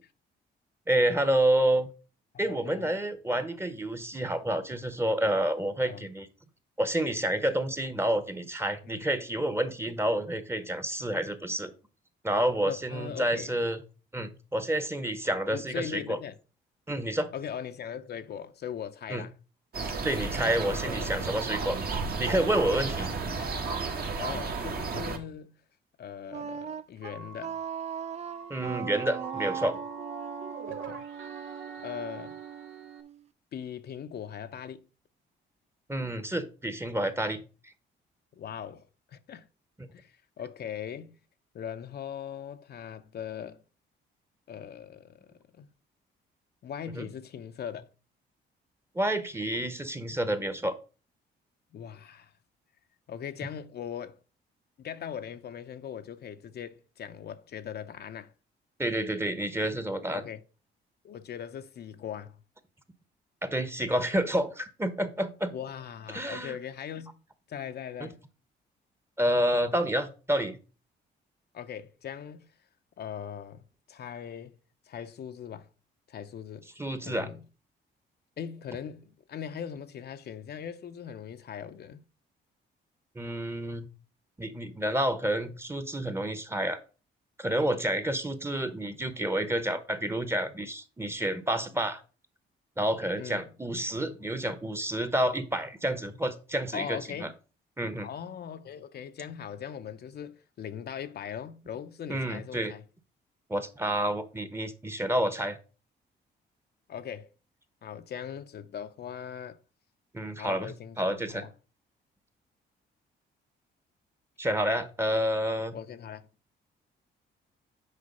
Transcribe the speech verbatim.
哎，Hello，哎，我们来玩一个游戏好不好？就是说，呃，我会给你，我心里想一个东西，然后我给你猜，你可以提问问题，然后我会可以讲是还是不是。然后我呃呃现在，OK，是，嗯，我现在心里想的是一个嗯所以水果，你等下嗯，你说，，OK 哦，你想的水果，所以我猜嗯，啦。对，你猜我心里想什么水果？你可以问我问题，哦，是呃圆的嗯，圆的，没有错，，OK，呃，比苹果还要大力。嗯，是比苹果还大力，哇哦嗯，OK，然后它的呃外嗯哼，皮是青色的。外皮是青色的，没有错，哇，OK，这样我 get 到我的 information 过后，我就可以直接讲我觉得的答案了。对对对对，你觉得是什么答案？OK，我觉得是西瓜。啊，对，西瓜没有错。哇，OK OK，还有再来再来再来呃，到你了，到你。，OK，这样呃猜猜数字吧，猜数字，数字啊，可能诶，可能啊你还有什么其他选项？因为数字很容易猜哦，我觉得。嗯，你你难道可能数字很容易猜啊？可能我讲一个数字，你就给我一个讲啊，比如讲你你选八十八，然后可能讲嗯，五十，你就讲五十到一百这样子，或这样子一个哦情况。，OK，嗯哼，哦，OK OK，这样好，这样我们就是零到一百咯，然后是你猜还嗯，对，是我猜我啊，我你你你选到我猜，？OK，好，这样子的话，嗯，好好，了吗？我已经好了就猜，选好了，选好了啊呃，我选好了。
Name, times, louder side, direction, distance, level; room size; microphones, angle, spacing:
voice 1, 0.9-1.9 2.4-6.3 6.8-11.7 12.2-13.8 14.1-16.2 16.9-17.3 19.1-19.2 20.0-21.8 22.2-23.1 28.5-29.8 35.9-37.4 47.0-47.1 48.9-50.8 58.8-60.2 63.4-65.5 66.1-66.5 69.2-70.6 76.8-77.3 83.2-83.9 84.4-86.8 87.4-92.0 92.8-97.3 97.8-98.1 102.1-102.7 103.5-105.6 110.1-110.7 111.0-111.4 114.4-115.8, right 1 dB, 10° right, 1.0 m, -29 dB
voice 2, 2.3-3.0 5.8-6.0 8.8-9.0 12.6-13.5 15.5-16.4 17.3-19.3 20.7-21.1 24.1-25.5 26.0-27.6 30.7-31.0 31.8-32.4 33.5-34.8 38.3-39.5 39.9-41.2 41.5-43.6 44.5-45.7 46.6-47.9 51.7-52.3 53.1-54.2 54.8-58.3 60.1-60.4 61.0-62.4 65.5-67.1 67.5-68.2 71.5-72.5 73.0-74.6 74.9-75.7 76.1-76.7 77.0-77.4 78.4-82.0 93.2-93.4 96.7-97.3 98.0-102.8 106.9-107.3 107.8-109.6 110.4-111.5 115.7-116.3, left 8 dB, 55° left, 0.6 m, -40 dB
sound 1, 19.7-25.2, right 4 dB, 50° right, 1.4 m, -32 dB
Wind instrument woodwind instrument, 26.3-33.2, right 7 dB, 35° right, 0.4 m, -39 dB
sound 2, 27.0-33.0, right 6 dB, 80° right, 1.0 m, -45 dB
6.5 x 4.6 x 5.3 m
cardioid pair, 90°, 20 cm